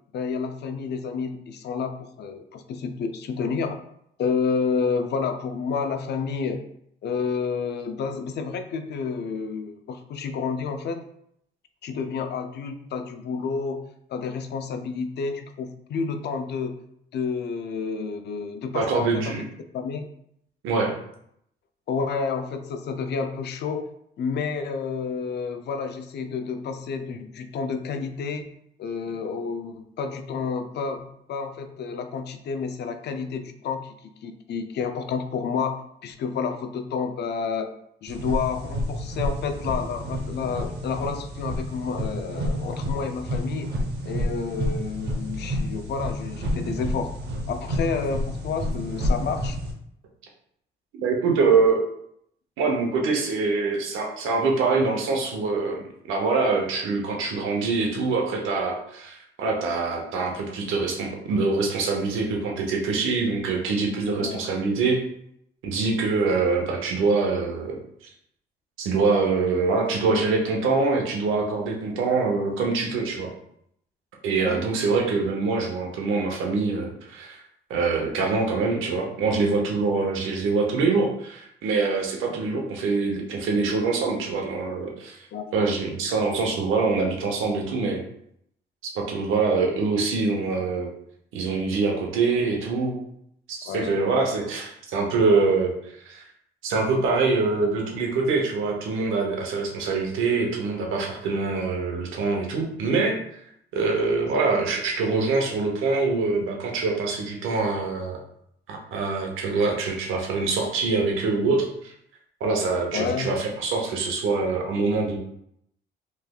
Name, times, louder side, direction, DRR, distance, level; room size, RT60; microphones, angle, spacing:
voice 1, 0.1-3.8 4.2-6.7 7.0-11.0 11.8-16.8 17.1-19.4 19.7-20.1 21.9-23.9 24.2-28.5 28.8-37.7 38.0-43.7 44.0-47.2 47.5-49.6 64.2-64.5 74.4-74.7 82.3-82.6 85.3-85.4 93.6-94.0 112.9-113.3, left 5 dB, 60° left, 7 dB, 0.4 m, -30 dB
voice 2, 18.7-19.4 20.6-20.9 50.9-51.8 52.6-55.8 56.1-65.0 65.6-68.1 68.8-73.3 74.2-77.4 77.7-85.2 85.5-88.0 88.8-90.9 91.3-93.0 93.5-96.2 96.6-103.2 103.7-108.2 108.7-111.9 112.4-115.2, right 4 dB, 90° right, 1 dB, 0.8 m, -24 dB
sound 1, 38.1-49.7, equal, 60° right, 0.7 m, -29 dB
3.3 x 3.2 x 2.3 m, 0.72 s
cardioid pair, 90°, 20 cm